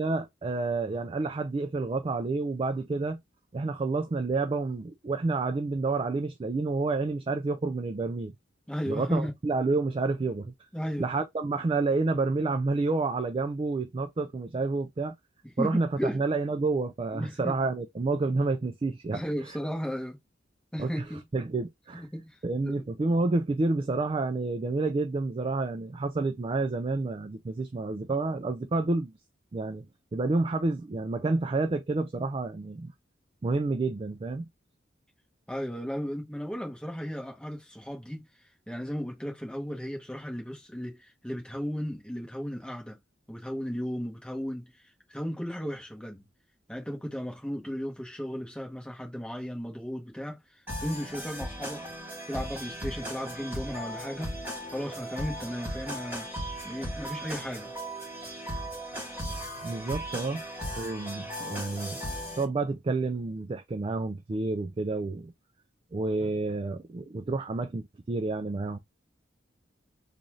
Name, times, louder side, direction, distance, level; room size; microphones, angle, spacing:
voice 1, 0.0-3.2 3.5-8.3 8.9-10.5 11.0-15.1 15.6-19.2 20.8-20.9 21.3-22.0 22.4-29.1 29.5-29.8 30.1-32.9 33.4-34.5 59.6-60.4 60.7-62.0 62.4-65.3 65.9-68.8, right 3 dB, 30° right, 0.3 m, -29 dB
voice 2, 8.7-9.3 10.7-11.1 15.6-16.2 17.1-17.6 19.1-20.2 20.7-21.2 21.9-22.4 22.6-23.1 35.5-38.2 38.7-43.0 43.3-44.7 45.1-46.2 46.7-50.4 50.8-51.8 52.3-54.3 54.7-56.3 56.6-57.7, equal, 5° left, 1.3 m, -35 dB
sound 1, 50.7-62.4, equal, 10° right, 2.5 m, -37 dB
3.9 x 2.4 x 3.1 m
head